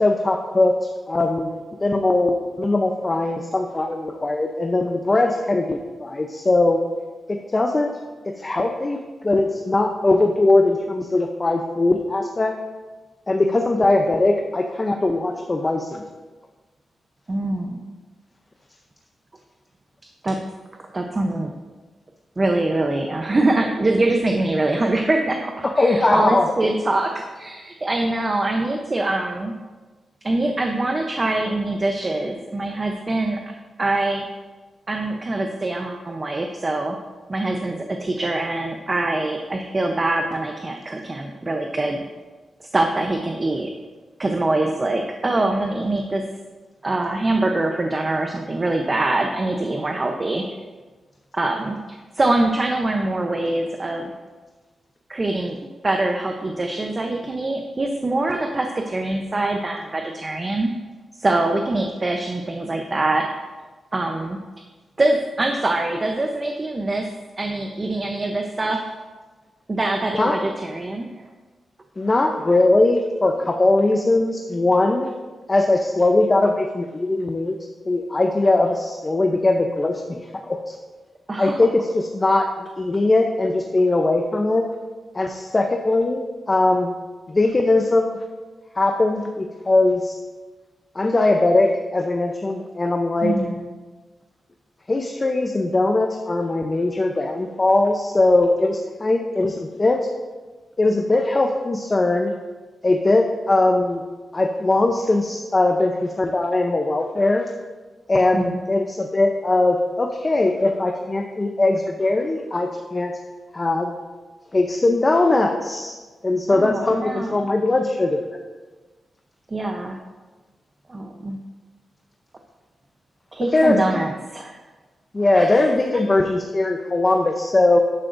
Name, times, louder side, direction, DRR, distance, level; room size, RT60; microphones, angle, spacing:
voice 1, 0.0-1.5 1.8-6.9 7.3-7.9 8.2-12.6 13.3-16.0 25.8-26.5 70.1-70.4 72.0-75.1 75.5-77.6 77.9-80.2 80.4-80.7 81.4-84.7 85.1-87.0 87.3-88.2 88.7-90.1 90.9-93.4 94.9-100.1 100.8-102.3 102.8-104.0 104.3-107.5 108.1-113.1 113.5-113.9 114.5-115.9 116.2-118.2 123.5-123.8 125.1-127.8, left 2 dB, 25° left, 3 dB, 0.7 m, -20 dB
voice 2, 17.3-17.8 20.2-20.4 20.9-21.5 22.4-29.5 30.2-33.4 33.8-34.2 34.9-36.9 37.3-42.0 42.6-43.7 44.2-46.2 46.8-50.4 51.3-54.1 55.1-55.6 55.8-60.7 61.2-63.3 63.9-64.4 65.0-67.1 67.4-68.8 69.7-71.2 81.3-81.6 93.2-93.7 108.3-108.7 116.5-117.4 119.5-120.0 120.9-121.4 123.3-124.6 125.3-125.6, right 2 dB, 30° right, 3 dB, 0.8 m, -24 dB
11.5 x 9.8 x 2.6 m, 1.3 s
cardioid pair, 100°, 0 cm